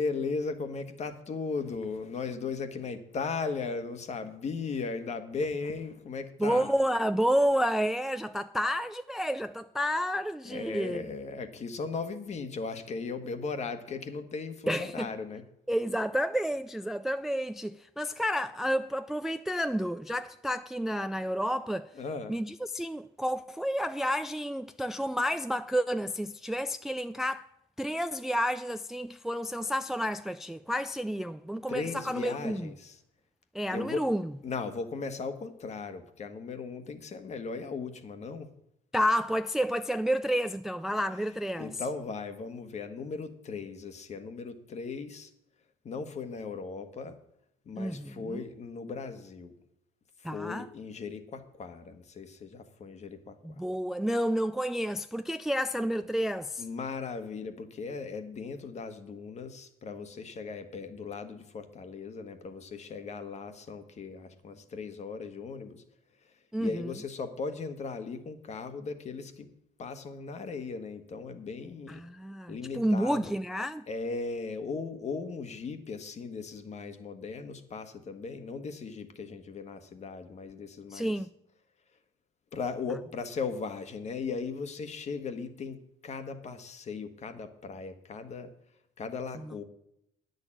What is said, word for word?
Beleza, como é que tá tudo? Nós dois aqui na Itália, não sabia, ainda bem, hein? Como é que tá? Boa, boa, é, já tá tarde, velho, já tá tarde. É, aqui são nove e vinte. Eu acho que aí é o mesmo horário, porque aqui não tem fuso horário, né? Exatamente, exatamente. Mas, cara, a- aproveitando, já que tu tá aqui na, na Europa, Ah, me diz assim, qual foi a viagem que tu achou mais bacana, assim, se tu tivesse que elencar três viagens, assim, que foram sensacionais pra ti, quais seriam? Vamos começar três com a número um. viagens. É, a Eu número vou. um. Não, eu vou começar ao contrário, porque a número um tem que ser a melhor e a última, não? Tá, pode ser, pode ser a número três, então, vai lá, número três. Então vai, vamos ver. A número três, assim, a número três não foi na Europa, mas foi Uhum. no Brasil. Foi Tá. em Jericoacoara. Não sei se você já foi em Jericoacoara. Boa. Não, não conheço. Por que que essa é a número três? Maravilha, porque é, é dentro das dunas, para você chegar é pé- do lado de Fortaleza, né? Para você chegar lá são que acho que umas três horas de ônibus. E aí você Uhum. só pode entrar ali com carro daqueles que passam na areia, né? Então é bem Ah, tipo um bug, limitado. né? É, ou, ou um Jeep assim, desses mais modernos, passa também, não desse Jeep que a gente vê na cidade, mas desses mais Sim. para selvagem, né? E aí você chega ali, tem cada passeio, cada praia, cada, cada No- lagoa.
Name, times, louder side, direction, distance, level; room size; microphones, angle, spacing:
voice 1, 0.0-6.7 10.4-15.4 22.0-22.3 31.7-33.0 33.7-34.1 34.4-38.5 41.1-45.3 45.8-47.2 47.6-49.5 50.2-53.4 56.6-65.8 66.6-69.5 69.8-72.0 72.5-73.2 73.9-81.1 82.5-88.5 89.0-89.6, left 4 dB, 40° left, 1.3 m, -37 dB
voice 2, 6.4-11.0 14.7-15.1 15.7-21.9 22.3-27.5 27.8-32.7 33.5-34.3 38.9-41.7 47.8-48.4 50.2-50.7 53.4-56.7 66.5-66.9 71.9-73.9 80.9-81.3 89.4-89.6, equal, ahead, 0.3 m, -30 dB
9.7 x 6.7 x 8.7 m
cardioid pair, 110°, 17 cm